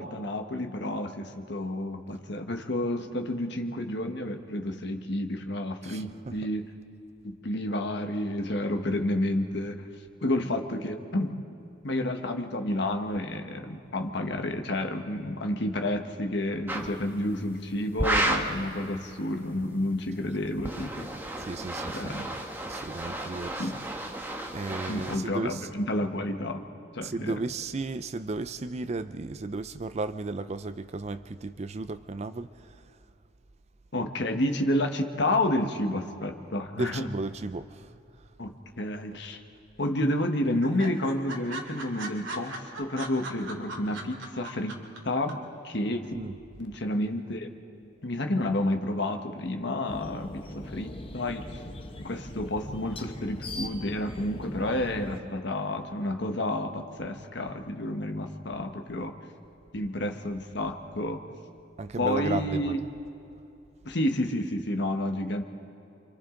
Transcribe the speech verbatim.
a Napoli, però sì, è stato pazzesco. Sono stato giù cinque giorni, avevo preso sei chili fra fritti, suppli vari, cioè ero perennemente... Poi col fatto che... Ma in realtà abito a Milano e fanno pagare, cioè mh, anche i prezzi che facevano giù sul cibo è una cosa assurda, non, non ci credevo. Tipo. Sì, sì, sì, sì, assolutamente. Eh, se dovessi, alla qualità. Cioè, se eh, dovessi, se dovessi dire, di, se dovessi parlarmi della cosa che casomai più ti è piaciuta qui a Napoli, ok, dici della città o del cibo? Aspetta. del cibo, del cibo. Ok. Oddio, devo dire, non mi ricordo ovviamente il nome del posto, però avevo preso proprio una pizza fritta che sinceramente mi sa che non avevo mai provato prima, pizza fritta in questo posto molto street food era comunque, però era stata cioè, una cosa pazzesca, ti giuro, mi è rimasta proprio impressa un sacco. Anche bella grande, Poi, sì, sì, sì, sì, sì, no, no, gigante.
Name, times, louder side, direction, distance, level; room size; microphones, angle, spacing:
voice 1, 0.0-6.7 7.2-9.9 10.2-11.3 11.8-21.1 21.9-22.3 23.6-23.8 24.6-26.6 26.9-27.4 33.9-37.1 38.4-39.4 39.8-45.4 45.6-46.1 46.6-47.5 48.0-51.5 52.0-59.1 59.7-61.2 62.0-62.8 63.8-65.4, left 1 dB, 55° left, 1.3 m, -30 dB
sound 1, 16.7-16.9 18.0-18.6 20.4-25.2, right 1 dB, 10° right, 1.2 m, -32 dB
voice 2, 21.4-22.2 22.7-23.7 24.5-25.6 27.0-32.8 36.8-37.9 46.1-46.3 61.8-62.7, right 3 dB, 35° right, 0.4 m, -34 dB
sound 2, 38.9-39.6 39.9-40.0 40.2-40.3 40.6-45.0 45.3-45.4, right 2 dB, 70° right, 2.5 m, -38 dB
sound 3, 49.9-55.2, left 1 dB, 25° left, 0.8 m, -40 dB
29.0 x 25.5 x 3.9 m
head